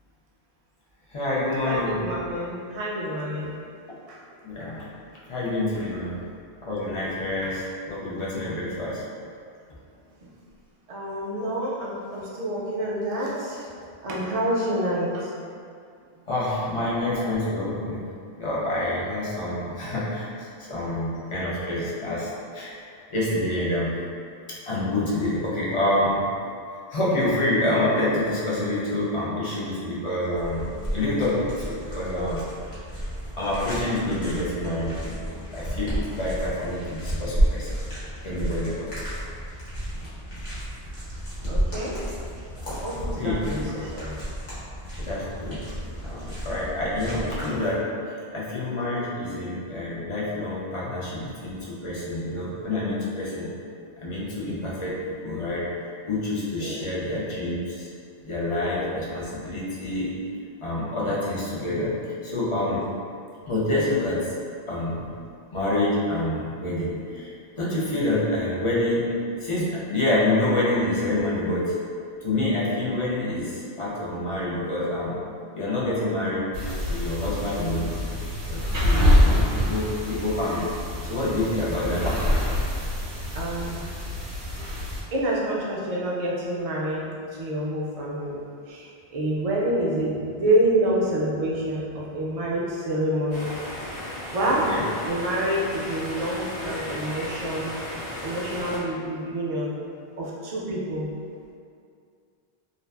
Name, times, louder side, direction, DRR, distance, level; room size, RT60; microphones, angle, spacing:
voice 1, 1.1-2.0 4.4-4.9 5.3-6.2 6.6-9.0 16.3-18.1 18.4-22.8 23.1-24.0 24.7-26.2 26.9-32.7 33.4-37.7 38.2-38.9 43.2-43.4 45.0-45.6 46.0-47.8 48.3-53.5 54.0-55.7 56.0-57.9 58.2-60.1 60.6-62.8 63.5-64.3 64.7-65.1 65.5-67.3 67.6-69.1 69.4-71.7 72.2-75.2 75.5-76.5 76.9-78.0 78.5-80.7 81.1-82.1 94.4-94.8, left 1 dB, 50° left, -8 dB, 0.4 m, -27 dB
voice 2, 1.6-3.6 4.1-4.2 10.9-13.6 14.0-15.3 41.5-42.0 42.7-44.1 56.6-56.9 83.3-83.8 85.1-88.4 88.7-93.5 94.3-94.7 95.0-97.8 98.2-99.8 100.2-101.1, right 1 dB, 50° right, -5 dB, 0.4 m, -27 dB
sound 1, 30.3-47.5, right 1 dB, 65° left, 1.1 m, -32 dB
sound 2, 76.5-85.0, left 1 dB, 70° right, 0.8 m, -25 dB
sound 3, 93.3-98.8, left 1 dB, 90° left, 1.1 m, -35 dB
2.5 x 2.3 x 2.2 m, 2.3 s
omnidirectional pair, 1.0 m